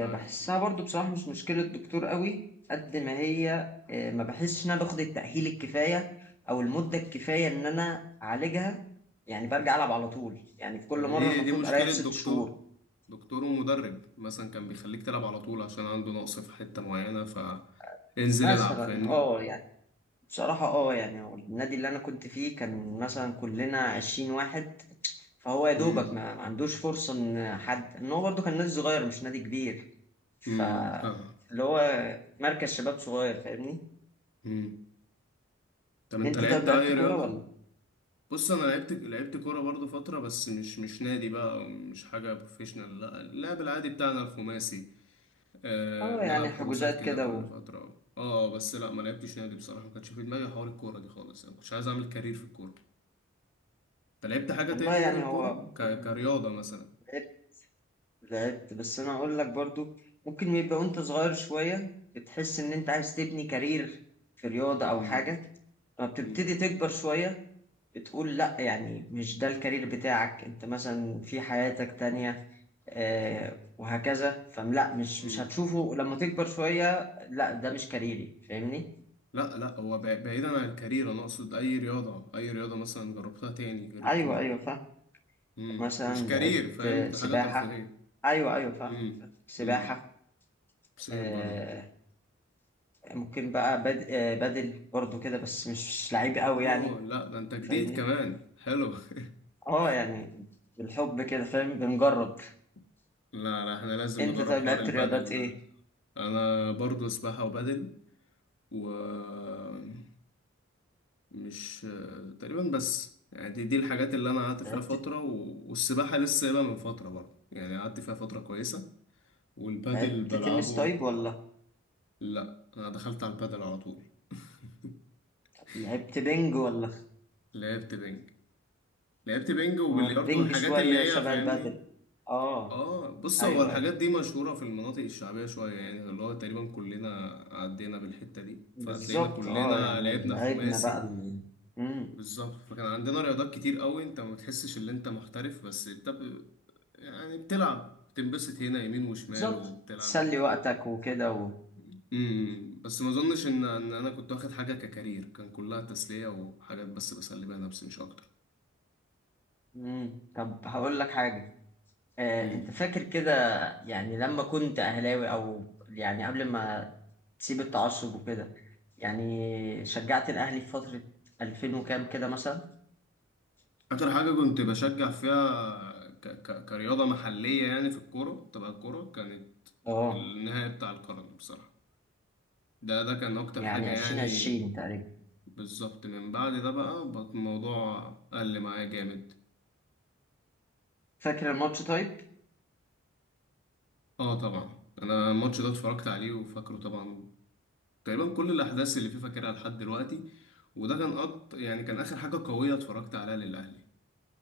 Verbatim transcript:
بحسها برضو بصراحة مش مشكلة دكتور قوي قد ما هي آه، ما بحسش ان انا باخد التأهيل الكفاية او المدة الكفاية ان انا اعالجها. يعني برجع العب على طول، يعني في كل مرة دي دي المفروض اريح مشكلة ست دكتور شهور دكتور ومدرب مثلا كان بيخليك تلعب على طول عشان عنده نقص في حتة معينة فانزل العب، مثلا. فاهمني؟ اه يعني بصراحة اه يعني هو النادي اللي انا كنت فيه كان مثلا كلنا عشرين واحد، فهو يا دوبك امم ما ما عندوش فرصة ان حد، ان هو برضه كان نادي صغير مش نادي كبير. ف امم فاهم. اللي هو مركز شباب صغير، فاهمني. امم طب انت انت طيب لعبت لعبت اي كورة رياضة؟ ولا؟ بص انا لعبت لعبت كوره برضو فتره، بس مش مش نادي بقى، مش حاجه بروفيشنال، لا اللعب العادي بتاعنا الخماسي. آه اه يعني نلعب حجوزات حجوزات كده كده كل و... فتره. اه بس لا ما لعبتش نادي بصراحه، ما كانش في دماغي حوار الكوره دي خالص، انا كنتش عايز اعمل كارير في الكوره. انت لعبت حاجه والله تاني غير يعني الكوره هو ك... كرياضه مثلا؟ لعبت لعبت بس انا اقول لك برضو، ممكن يبقى وانت صغير شوية بتحس ان انت عايز تبني كارير في رياضة او امم حاجة. لما بتبتدي تكبر شوية بتقول لا، يعني مش ده الكارير بتاعك، انت مثلا في حياتك تانية. آه وهكذا، فلا مش مش امم هتشوفه لما تكبر شوية. لا ده مش كاريري، فاهمني. لا لا، هو بع- بعيدا عن الكارير انا اقصد اي رياضه، اي رياضه مثلا جربتها تاني غير ايوه الكوره. ايوه فاهم. امم مش مثلا كارير، لعبت فاهم، آه، حاجه سباحة. ترفيهيه. ايوه ايوه فاهم امم فاهم. امم سباحة. سيم برضو. آه ممكن بقى بد... آه بدل برضو كده، بس مش لعيب قوي اه يعني. لا ده انت جديد فاهمني. كمان، حلو. اه يعني بالحب كده، فاهم، بنجرب. لا لا احنا لازم انت نجرب طيب حوار لعبت رياضات البادل ده. ايه؟ انا برضو سباحة وبادل، ومش تقريبا، بس يعني دي, دي الحاجات اللي انا قعدت فيها لعبت فترة، و- والسباحة لسه سايبها من فترة برضو، يعني قعدت فيها فترة كويسة. والبادل لعبت تنس طيب بلعبه. ولا؟ لا انا دخلت على البادل على طول. لعبت بينج ولا؟ لعبت بينج. لعبت بينج هو وبلياردو البينج والحاجات اللي شوية هي، شبه فاهمني. البادل. اه. اه بص هو ايوه الحاجات ايوه دي مشهورة في المناطق الشعبية شوية، يعني اللي هو تقريبا كلنا عدينا بالحتة دي، فهتلاقينا بالظبط. اه كلنا يعني لعبنا لعبنا بقى خماسي. ال... مم. بالظبط، فكان عندنا رياضات كتير قوي، انت ما بتحسش ان انت محترف، بس انت ب... يعني بتلعب بتنبسط هنا يمين وشمال بالظبط، وبتلعب. تسلي وقتك وكده و... امم بس ما اظنش ان ان انا كنت واخد حاجة ككارير، كان كلها تسلية وحاجات بس بسلي بيها نفسي مش اكتر. مم. طب هقول لك حاجة. آه، انت امم فاكر كده، يعني لما كنت اهلاوي او يعني قبل ما تسيب التعصب وكده، يعني شجعت الاهلي في فترة ألفين وكام كده مثلا؟ اكتر حاجه كنت بشجع فيها ك... ك... كرياضه محليه يعني في الكوره، تبع الكوره، كانت اه النهائي بتاع القرن بصراحه. ده ده كان اكتر حاجه يعني يعني. ألفين وعشرين تقريبا. بالظبط، من بعد ده بقى بقى الموضوع قل معايا جامد. فاكر الماتش طيب؟ اه طبعا انا الماتش ده اتفرجت عليه وفاكره طبعا، تقريبا كل الاحداث اللي فيه فاكرها لحد دلوقتي. وده كان أكتر، يعني كان اخر حاجه قويه اتفرجت عليها للاهلي.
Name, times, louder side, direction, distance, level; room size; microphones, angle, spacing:
voice 1, 0.0-2.4 2.7-6.1 6.5-8.8 9.3-12.5 17.8-18.0 18.4-19.6 20.3-24.7 25.0-25.2 25.4-29.8 30.4-31.1 31.5-33.8 36.2-37.4 46.0-47.5 54.7-55.6 55.9-56.1 57.1-57.2 58.3-59.9 60.2-61.9 62.1-64.0 64.4-65.4 66.0-67.4 67.9-72.4 72.9-78.9 84.0-84.8 85.8-86.5 86.8-87.7 88.2-88.9 89.5-90.0 91.1-91.8 93.0-96.9 97.7-98.0 99.6-100.4 100.8-102.5 104.2-105.5 114.6-114.8 119.9-120.1 120.4-121.4 125.7-127.0 129.9-131.8 132.3-132.7 133.4-133.8 138.8-141.4 141.8-142.1 149.3-149.6 150.0-151.5 159.7-161.4 162.2-166.9 167.4-168.5 169.0-171.0 171.4-172.6 179.9-180.2 183.5-185.1 191.2-192.1, left 1 dB, 10° left, 1.6 m, -31 dB
voice 2, 10.9-12.5 13.1-17.6 18.2-19.2 25.8-26.1 30.5-31.3 34.4-34.7 36.1-37.3 38.3-44.9 45.6-52.7 54.2-56.9 64.9-65.3 66.2-66.4 75.2-75.4 79.3-84.4 85.6-87.9 88.8-89.2 89.6-89.9 91.0-91.6 96.5-99.3 103.3-105.5 106.2-107.9 108.7-110.0 111.3-118.9 119.6-120.9 122.2-124.0 124.3-124.9 125.7-125.9 127.5-128.2 129.3-131.7 132.7-141.0 142.1-146.5 147.0-147.9 148.2-150.1 151.8-158.1 162.4-162.6 173.9-179.4 180.1-181.7 182.8-184.5 185.6-189.2 194.2-197.3 198.0-200.3 200.8-203.8, left 3 dB, 75° left, 1.3 m, -33 dB
16.5 x 9.8 x 6.1 m
head